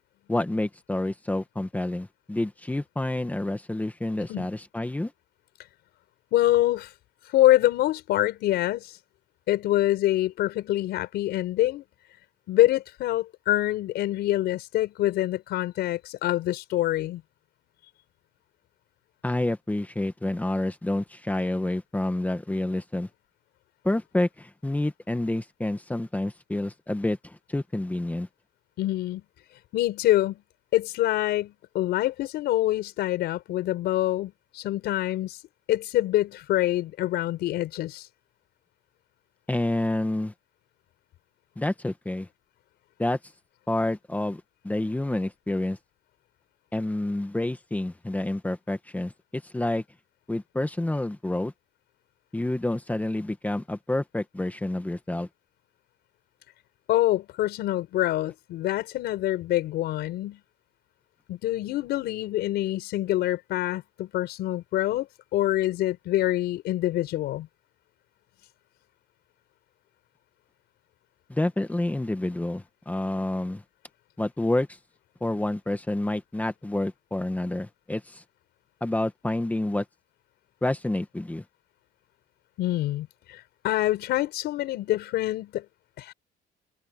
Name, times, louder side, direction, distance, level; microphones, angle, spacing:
voice 1, 0.3-5.1 19.2-23.1 23.8-28.3 39.5-40.3 41.6-42.3 43.0-43.2 43.7-45.8 46.7-49.8 50.3-51.5 52.3-55.3 71.3-73.6 74.2-74.7 75.2-78.2 78.8-79.8 80.6-81.4, left 1 dB, 10° left, 1.9 m, -28 dB
voice 2, 6.3-6.9 7.2-9.0 9.5-11.8 12.5-17.2 28.8-29.2 29.7-30.4 30.7-35.4 35.7-38.1 56.9-60.4 61.3-67.5 82.6-85.7 86.0-86.1, left 15 dB, 80° left, 5.2 m, -25 dB
cardioid pair, 110°, 17 cm